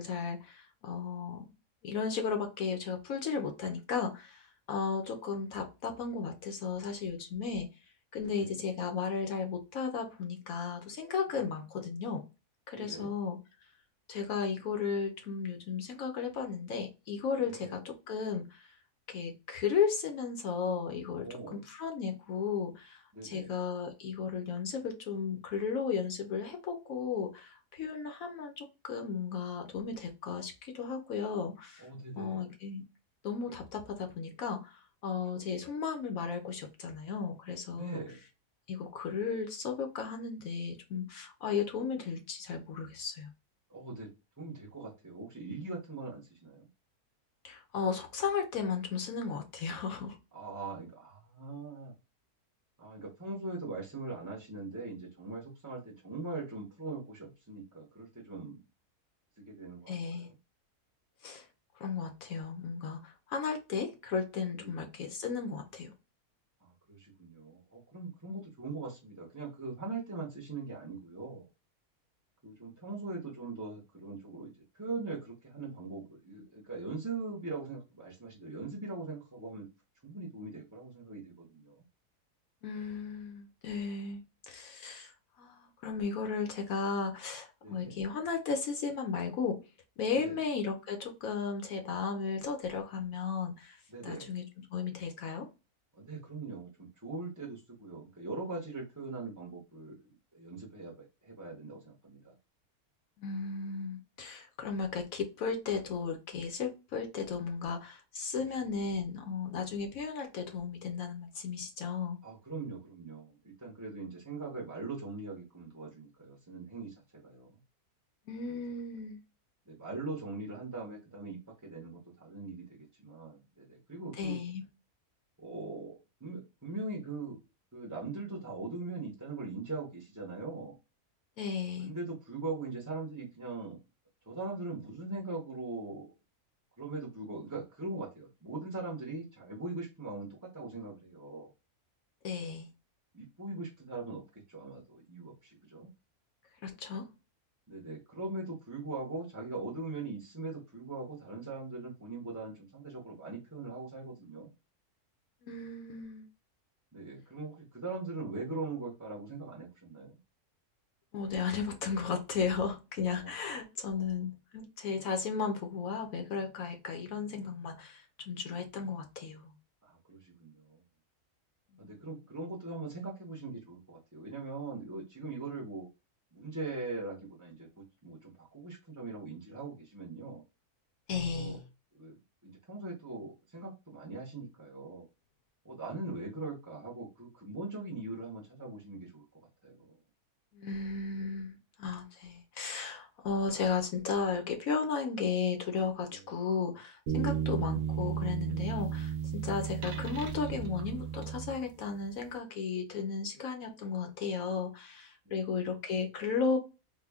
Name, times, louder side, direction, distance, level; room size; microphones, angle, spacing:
voice 1, 0.0-1.6 1.8-7.7 8.1-12.2 12.7-13.4 14.1-18.7 19.1-31.9 32.2-32.9 33.2-38.0 38.7-43.3 47.4-50.2 59.9-60.3 61.2-61.4 61.8-65.9 82.6-85.1 85.4-89.6 90.0-93.8 94.0-95.5 103.2-112.2 118.3-119.2 124.2-124.7 131.4-131.9 142.2-142.7 146.6-147.1 155.4-156.3 161.1-169.5 171.8-172.0 181.1-181.6 190.5-206.6, left 5 dB, 70° left, 1.1 m, -35 dB
voice 2, 8.2-8.5 11.3-11.4 12.7-13.1 17.4-17.8 21.1-21.6 23.1-23.5 31.8-32.4 35.3-35.5 37.8-38.2 43.7-46.7 50.3-51.9 52.8-58.6 59.4-60.3 64.6-64.9 66.6-71.5 72.4-79.7 80.0-81.8 87.6-88.0 90.1-90.4 93.9-94.3 96.0-102.3 108.6-108.8 112.2-117.6 118.5-118.6 119.7-124.4 125.4-127.4 127.7-130.8 131.8-133.8 134.2-136.1 136.8-141.5 143.1-145.9 147.7-154.5 156.9-160.2 163.1-163.3 163.9-164.2 169.8-170.8 171.8-175.9 176.3-180.4 181.3-181.6 181.9-182.1 182.4-185.0 185.6-189.2 189.6-190.0 196.1-196.2 205.3-205.4, right 3 dB, 15° right, 0.6 m, -41 dB
sound 1, 197.1-202.0, right 9 dB, 65° right, 0.7 m, -34 dB
3.4 x 2.2 x 3.4 m
omnidirectional pair, 1.6 m